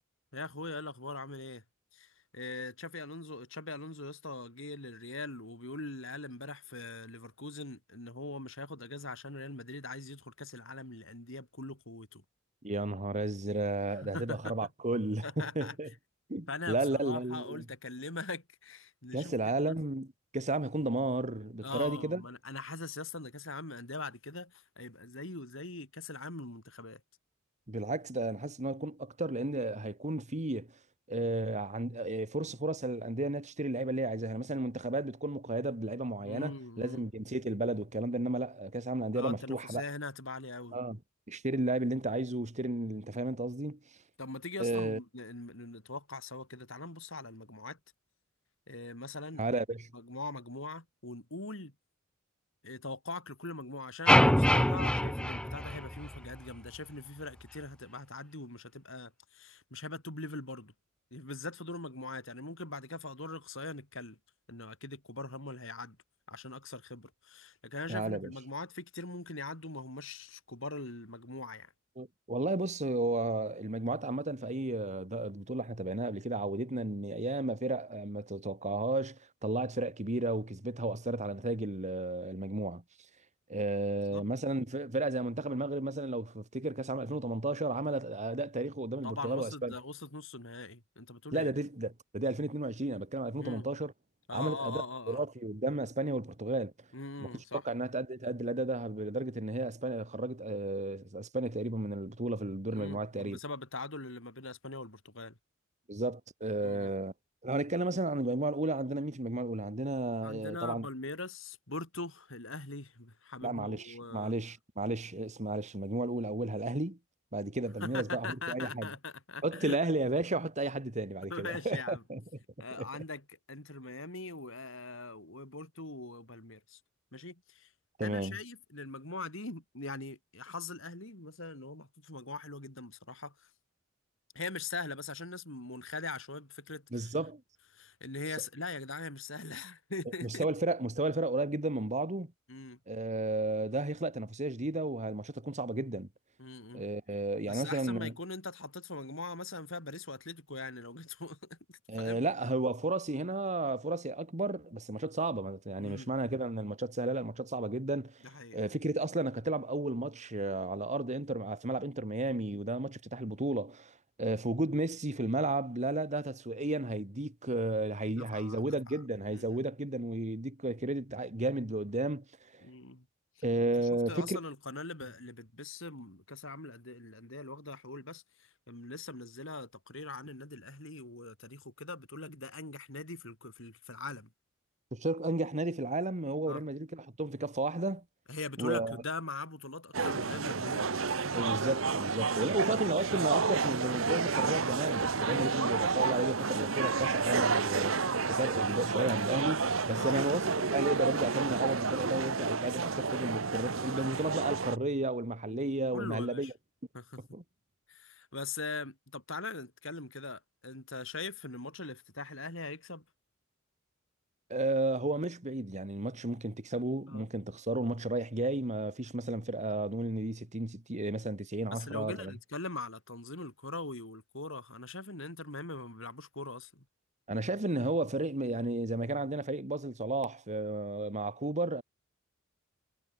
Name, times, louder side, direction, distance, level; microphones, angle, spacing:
voice 1, 0.3-1.6 1.9-12.2 13.9-14.7 15.2-15.8 16.5-19.8 21.6-27.0 36.2-37.1 39.1-40.8 44.2-47.8 48.7-49.4 49.9-51.7 52.6-60.7 61.1-64.2 64.5-66.0 66.3-71.7 84.1-84.2 89.0-91.5 93.4-93.7 94.3-95.2 96.9-97.6 102.7-105.4 106.6-106.9 110.2-114.3 117.8-119.9 121.3-122.0 122.6-126.8 127.1-127.7 128.0-133.3 134.3-137.1 137.7-140.5 142.5-142.8 146.4-146.9 147.4-152.2 155.8-156.1 158.2-158.6 168.1-169.0 169.3-169.6 172.6-173.0 173.4-173.5 173.8-184.3 186.5-186.6 188.3-191.1 195.3-195.7 200.0-200.4 205.5-205.6 205.9-206.5 206.9-207.2 207.9-213.0 217.1-217.2 221.7-226.8, left 3 dB, 65° left, 5.0 m, -42 dB
voice 2, 12.6-15.9 16.3-17.6 19.1-20.1 20.3-22.2 27.7-30.7 31.1-39.8 40.7-41.0 41.3-43.8 44.6-45.0 49.4-49.9 67.9-68.3 72.0-82.8 83.5-89.8 91.3-93.9 94.3-96.7 97.6-103.4 105.9-107.1 107.4-110.9 113.4-117.0 117.3-118.9 119.4-122.2 122.8-122.9 128.0-128.3 136.9-137.4 140.2-142.3 142.9-146.1 146.7-148.1 151.9-158.2 158.5-172.2 173.4-174.4 184.9-188.0 188.6-189.0 191.3-198.0 198.3-206.5 207.3-207.4 214.5-222.3 227.3-231.8, right 2 dB, 35° right, 2.5 m, -33 dB
sound 1, 54.1-56.4, left 1 dB, 5° left, 0.9 m, -25 dB
sound 2, 189.9-204.8, right 4 dB, 70° right, 1.2 m, -30 dB
head